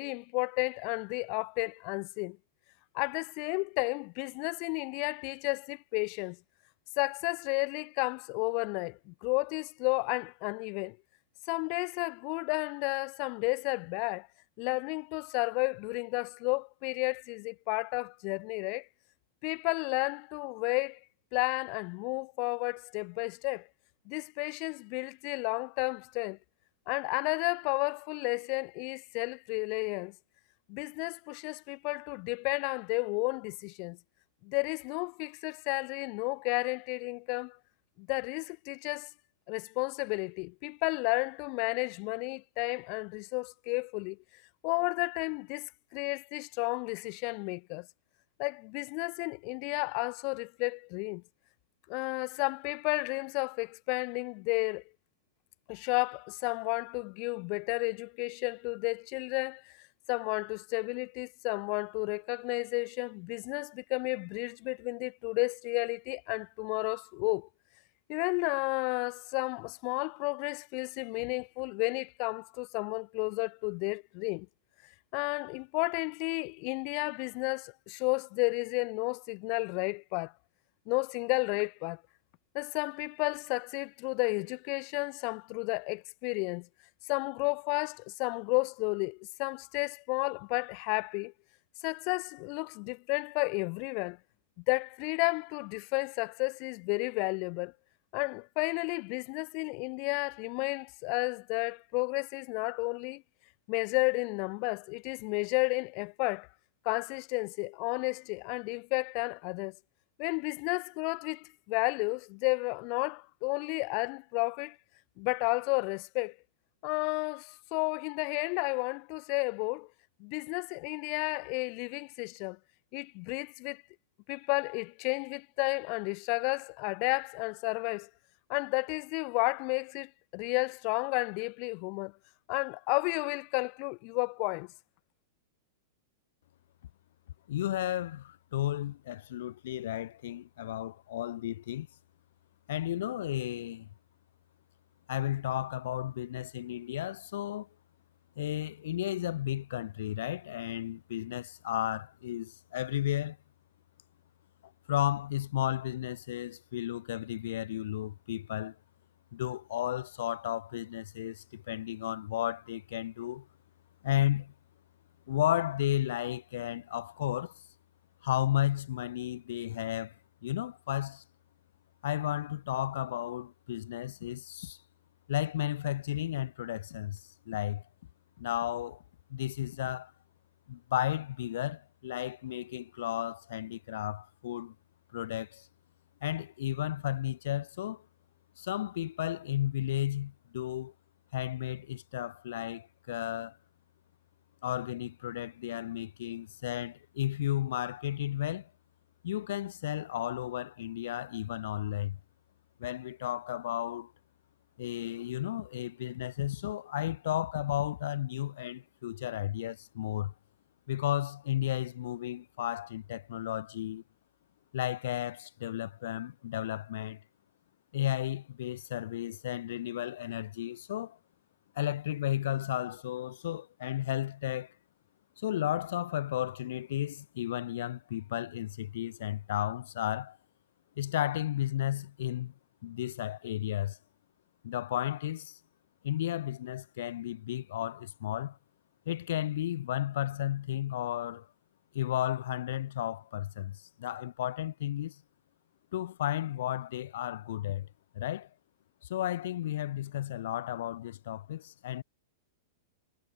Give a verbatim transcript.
important and the often unseen. At the same time, business in India teaches the patience. Success rarely comes overnight. Growth is slow and uneven. Some days are good and uh, some days are bad. Learning to survive during the slow periods is a part of journey, right? People learn to wait, plan, and move forward step by step. This patience builds a long term strength. And another powerful lesson is self reliance. Business pushes people to depend on their own decisions. There is no fixed salary, no guaranteed income. The risk teaches responsibility. People learn to manage money, time, and resource carefully. Over the time, this creates the strong decision makers. Like business in India also reflect dreams. Uh, some people dreams of expanding their shop, some want to give better education to their children, some want to stability, some want to recognition. Business become a bridge between the today's reality and tomorrow's hope. Even uh, some small progress feels meaningful when it comes to someone closer to their dreams. And importantly, India business shows there is a no signal right path, no single right path. Uh, some people succeed through the education, some through the experience. Some grow fast, some grow slowly, some stay small but happy. Success looks different for everyone. That freedom to define success is very valuable. And finally, business in India reminds us that progress is not only measured in numbers, it is measured in effort, consistency, honesty, and impact on others. When business growth with values, they will not only earn profit but also respect. Uh, so, in the end, I want to say about business in India, a living system. It breathes with people, it changes with time, and it struggles, adapts, and survives. And that is the what makes it real, strong, and deeply human. And how you will conclude your points? You have told absolutely right thing about all the things. And you know, eh, I will talk about business in India. So, eh, India is a big country, right? And business are is everywhere. From small businesses, we look everywhere you look. People do all sort of businesses depending on what they can do and what they like, and of course how much money they have. You know, first I want to talk about businesses like manufacturing and productions. Like now, this is a bite bigger, like making clothes, handicraft, food products, and even furniture. So, some people in village do handmade stuff like uh, organic product they are making said if you market it well you can sell all over India, even online. When we talk about a you know a businesses, so I talk about a new and future ideas more because India is moving fast in technology like apps development development, A I based service and renewable energy. So electric vehicles also. So and health tech. So lots of opportunities. Even young people in cities and towns are starting business in these areas. The point is, India business can be big or small. It can be one person thing or evolve hundreds of persons. The important thing is to find what they are good at, right? So I think we have discussed a lot about these topics, and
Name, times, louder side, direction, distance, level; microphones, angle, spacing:
voice 1, 0.0-2.4 2.9-6.4 7.0-11.0 11.5-14.3 14.6-18.9 19.4-21.0 21.3-23.7 24.1-26.4 26.9-30.1 30.7-34.0 34.4-37.6 38.0-39.1 39.5-47.9 48.4-51.2 51.9-54.8 55.7-67.5 68.1-74.5 74.8-80.3 80.9-82.0 82.5-86.7 87.0-91.3 91.8-94.2 94.7-97.7 98.1-103.2 103.7-106.5 106.8-109.7 110.2-114.8 115.2-116.4 116.8-119.9 120.2-122.6 122.9-123.8 124.3-128.1 128.5-132.1 132.5-134.7, left 40 dB or more, 40° left, 0.3 m, -32 dB
voice 2, 137.5-141.9 142.7-143.9 145.1-147.7 148.4-153.4 154.9-158.8 159.3-163.5 164.0-164.5 165.3-167.5 168.2-170.2 170.4-171.2 172.0-174.8 175.3-177.8 178.4-179.0 179.3-180.1 180.7-184.8 185.1-185.7 186.2-188.0 188.6-190.9 191.3-193.6 194.6-198.7 199.2-202.2 202.8-204.1 204.8-210.3 210.9-214.0 214.7-217.2 217.9-221.2 221.8-224.7 225.4-230.4 231.0-232.5 232.8-234.0 234.6-235.6 236.0-238.6 239.1-241.5 241.9-245.2 245.9-247.9 248.1-248.5 249.0-252.0, left 13 dB, 70° left, 1.7 m, -33 dB
supercardioid pair, 155°, 0 cm